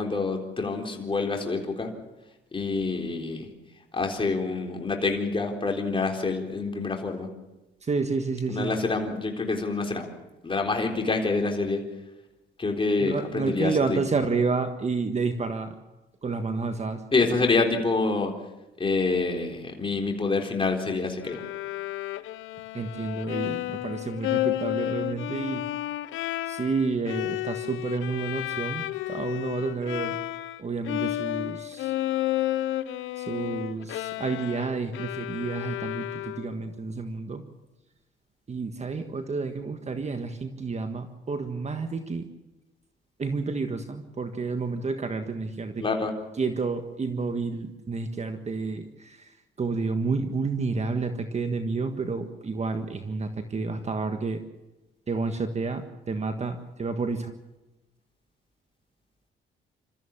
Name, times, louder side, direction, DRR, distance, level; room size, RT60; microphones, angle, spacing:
voice 1, 0.0-1.9 2.5-3.5 3.9-7.3 8.5-10.1 10.4-11.8 12.6-14.1 17.1-18.3 18.8-21.4 45.8-46.1, left 3 dB, 25° left, 2 dB, 3.9 m, -27 dB
voice 2, 7.8-8.7 13.0-15.7 16.2-17.0 22.7-25.6 26.5-30.2 30.6-31.9 33.2-37.4 38.5-42.3 43.2-45.8 46.4-54.4 55.1-57.3, right 4 dB, 35° right, 7 dB, 1.5 m, -30 dB
Bowed string instrument, 21.2-30.6 30.8-36.7, left 15 dB, 85° left, 0.7 m, -32 dB
28.0 x 14.0 x 7.3 m, 1.0 s
cardioid pair, 90°, 20 cm